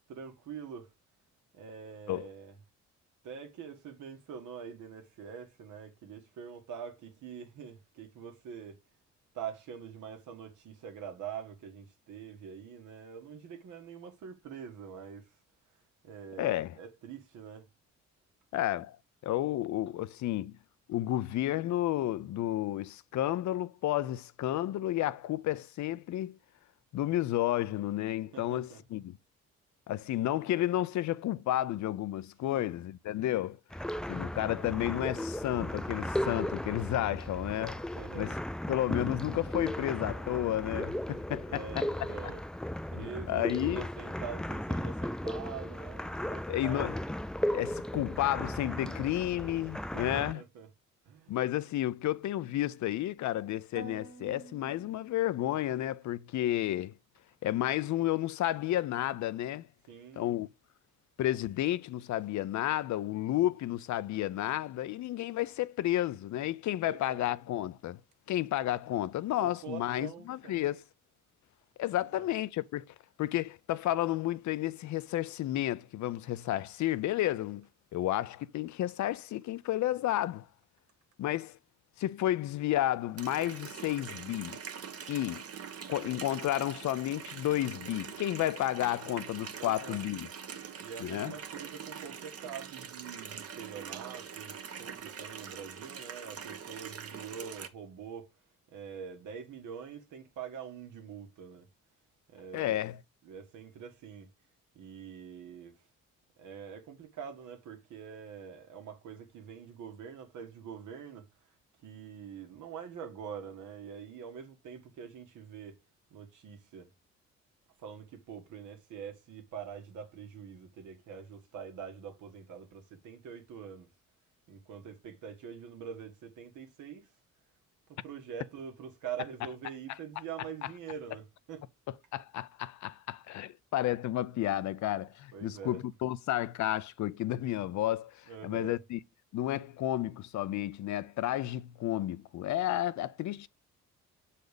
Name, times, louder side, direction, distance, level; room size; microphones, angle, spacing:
voice 1, 0.1-0.9 1.5-2.5 3.2-8.8 9.3-15.3 16.0-17.7 28.3-28.8 32.4-32.7 37.9-38.4 41.5-42.4 42.9-47.2 49.9-50.7 51.0-51.4 59.9-60.4 66.8-67.3 69.4-70.7 72.0-72.3 89.6-90.0 90.8-98.3 98.7-101.7 102.3-102.8 103.2-104.3 104.7-105.8 106.4-111.3 111.8-115.8 116.1-116.9 117.8-123.9 124.5-127.1 127.9-131.7 135.3-135.8 138.3-138.8, right 7 dB, 80° right, 1.6 m, -45 dB
voice 2, 16.4-16.7 18.5-19.0 19.2-20.6 20.9-26.4 26.9-29.2 29.9-33.6 34.1-37.8 38.1-38.3 38.7-41.9 43.0-43.9 46.5-47.0 47.5-50.4 51.3-56.9 57.4-59.7 60.2-60.5 61.2-68.0 68.3-70.8 71.8-72.8 73.2-77.7 77.9-80.5 81.2-81.6 82.0-84.6 85.1-85.4 85.9-90.3 91.0-91.3 102.5-103.0 130.6-130.7 132.1-139.0 139.3-143.5, left 13 dB, 70° left, 0.6 m, -32 dB
sound 1, 33.7-50.3, left 1 dB, 5° left, 0.3 m, -36 dB
sound 2, 53.8-55.7, right 2 dB, 35° right, 1.3 m, -49 dB
Water tap faucet, 83.2-97.7, right 7 dB, 50° right, 1.1 m, -44 dB
6.7 x 4.1 x 5.0 m
cardioid pair, 90°, 30 cm